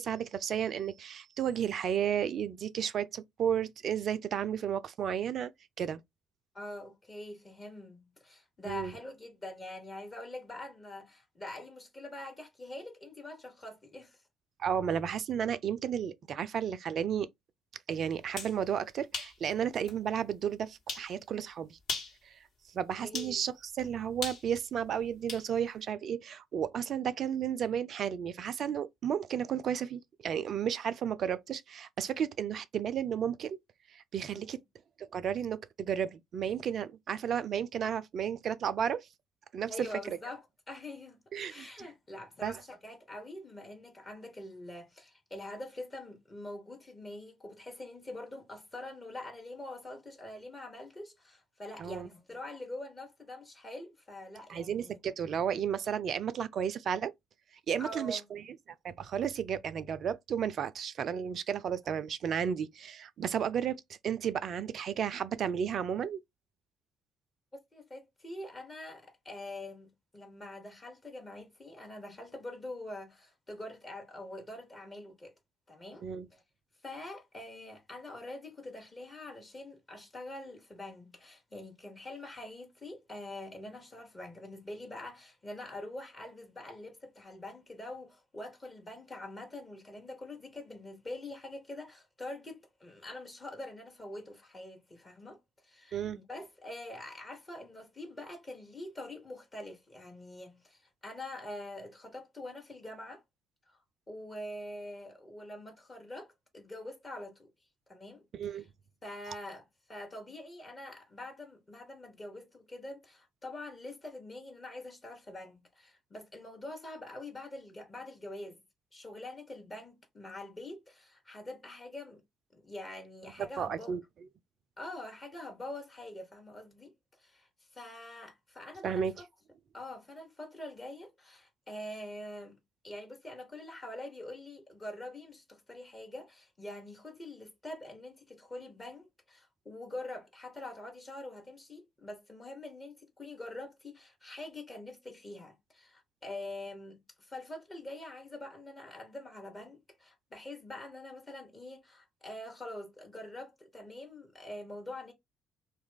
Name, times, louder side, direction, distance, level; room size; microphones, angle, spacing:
voice 1, 0.0-5.5 5.8-6.0 8.6-8.9 14.6-17.3 17.9-21.8 22.2-22.4 22.7-33.6 33.9-34.6 35.0-39.1 39.5-40.2 41.3-41.7 42.4-42.5 51.8-52.1 54.5-57.1 57.7-58.4 58.8-66.2 76.0-76.3 95.9-96.2 108.3-108.7 123.4-124.0 128.8-129.1, right 8 dB, 50° right, 0.3 m, -33 dB
voice 2, 6.5-14.2 23.0-23.4 34.3-34.5 39.7-41.2 41.5-55.0 57.8-58.3 61.8-61.9 67.5-75.3 75.7-76.4 76.8-103.2 103.7-103.8 104.1-107.5 107.9-108.7 109.0-118.6 118.9-122.2 122.5-123.9 124.8-129.2 129.7-132.6 132.8-155.1, left 1 dB, 25° left, 0.9 m, -45 dB
sound 1, 18.1-18.6 19.1-19.4 19.9-20.0 20.9-21.1 21.8-22.2 23.1-23.4 24.2-25.5, left 4 dB, 55° left, 1.1 m, -37 dB
2.6 x 2.3 x 3.5 m
figure-of-eight pair, 45°, 0 cm